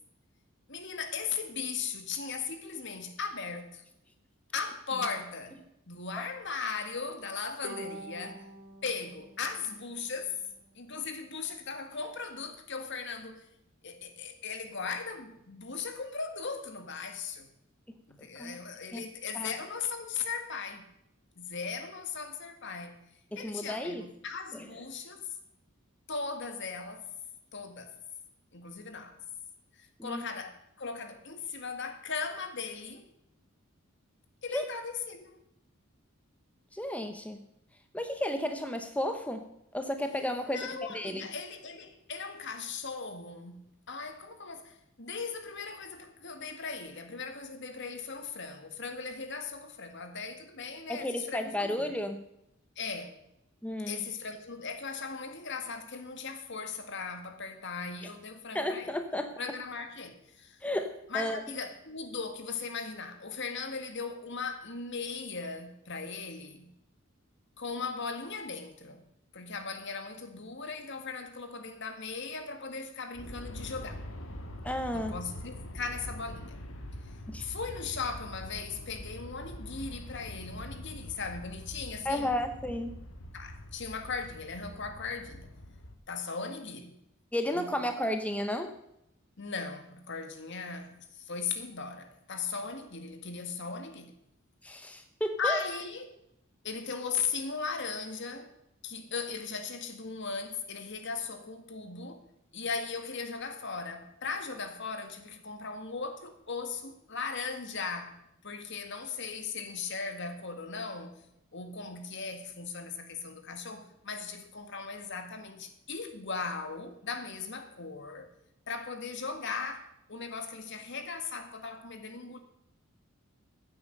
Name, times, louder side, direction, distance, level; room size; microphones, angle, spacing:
voice 1, 0.7-3.8 4.5-5.6 5.9-8.5 8.8-10.4 10.8-13.5 13.8-17.5 18.1-20.9 21.4-23.0 23.4-25.3 26.1-27.1 27.5-28.0 28.5-29.2 29.8-33.1 34.4-35.4 40.5-51.9 52.8-53.2 53.8-58.9 59.4-60.6 61.1-66.7 67.6-69.0 69.3-74.0 74.9-76.7 77.0-77.1 77.4-82.4 83.3-85.5 86.1-86.9 87.5-87.9 89.4-94.1 95.4-96.1 96.6-98.5 98.8-102.2 102.5-108.1 108.4-111.2 111.5-118.3 118.7-122.4, left 5 dB, 60° left, 1.9 m, -38 dB
Bowed string instrument, 7.6-11.0, right 1 dB, 55° right, 3.5 m, -46 dB
voice 2, 23.3-24.0 24.5-24.7 30.0-30.2 34.5-34.7 36.7-37.4 37.9-39.5 39.7-41.3 50.9-52.2 53.6-54.0 58.5-59.4 60.6-61.4 74.6-75.1 77.3-77.5 82.0-82.9 87.3-88.7 94.6-95.6, left 1 dB, 5° left, 0.9 m, -33 dB
Aircraft, 73.1-86.0, left 1 dB, 80° left, 1.7 m, -44 dB
16.0 x 8.7 x 6.6 m
head